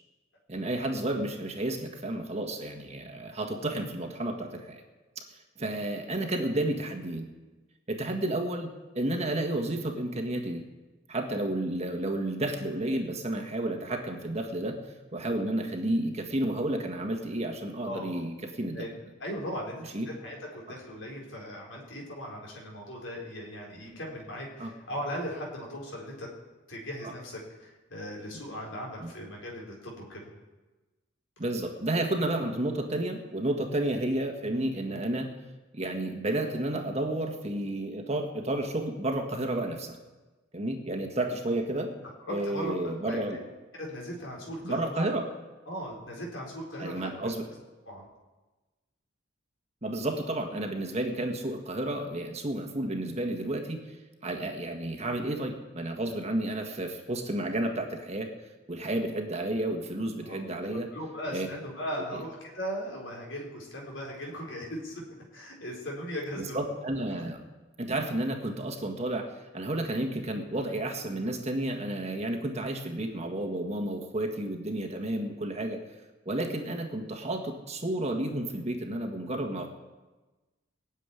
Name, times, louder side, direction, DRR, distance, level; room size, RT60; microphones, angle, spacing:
voice 1, 0.5-4.8 5.1-7.3 7.9-10.6 11.1-14.8 15.1-18.8 19.9-20.1 24.6-24.7 27.0-27.1 29.0-29.1 31.4-35.3 35.7-40.0 40.5-41.9 42.3-43.4 44.6-45.3 46.8-47.4 49.8-54.0 54.2-58.3 58.7-60.9 61.3-61.5 66.4-67.4 67.8-75.8 76.2-79.7, right 1 dB, 35° right, 3 dB, 1.6 m, -31 dB
voice 2, 17.8-18.2 18.7-18.9 19.2-19.8 20.2-26.3 26.7-30.2 42.3-42.7 43.0-43.4 43.7-45.1 45.7-47.3 47.8-48.1 60.2-60.4 60.6-65.0 65.3-66.5, equal, 75° left, -2 dB, 4.6 m, -38 dB
19.5 x 7.4 x 9.8 m, 1.2 s
head